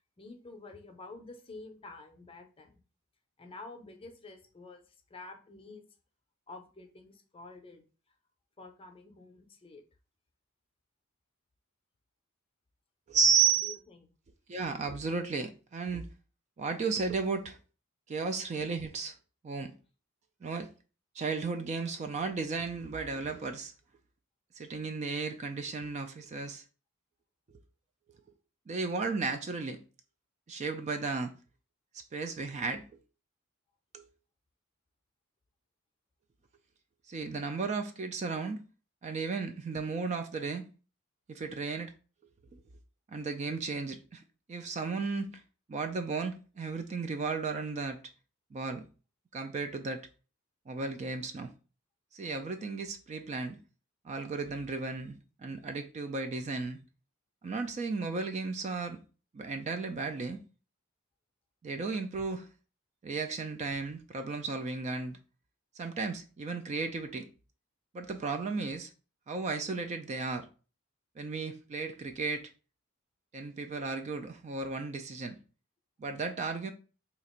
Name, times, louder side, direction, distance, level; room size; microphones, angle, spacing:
voice 1, 0.2-2.8 3.4-5.8 6.5-7.8 8.6-9.8 13.4-14.1, left 3 dB, 25° left, 0.6 m, -49 dB
voice 2, 13.1-13.7 14.5-16.1 16.6-17.6 18.1-19.2 19.4-19.7 20.4-20.7 21.2-23.7 24.6-26.6 27.5-27.6 28.1-28.2 28.7-29.8 30.5-31.3 31.9-33.0 33.9-34.1 37.1-38.6 39.0-40.6 41.3-41.9 42.5-42.6 43.1-44.2 44.5-45.3 45.7-48.0 48.5-48.8 49.3-50.0 50.7-51.5 52.1-53.6 54.0-55.1 55.4-56.8 57.4-59.0 59.3-60.4 61.6-62.5 63.0-65.2 65.8-67.3 67.9-68.9 69.3-70.5 71.2-72.5 73.3-75.4 76.0-76.7, right 4 dB, 30° right, 0.3 m, -34 dB
2.8 x 2.5 x 4.2 m
head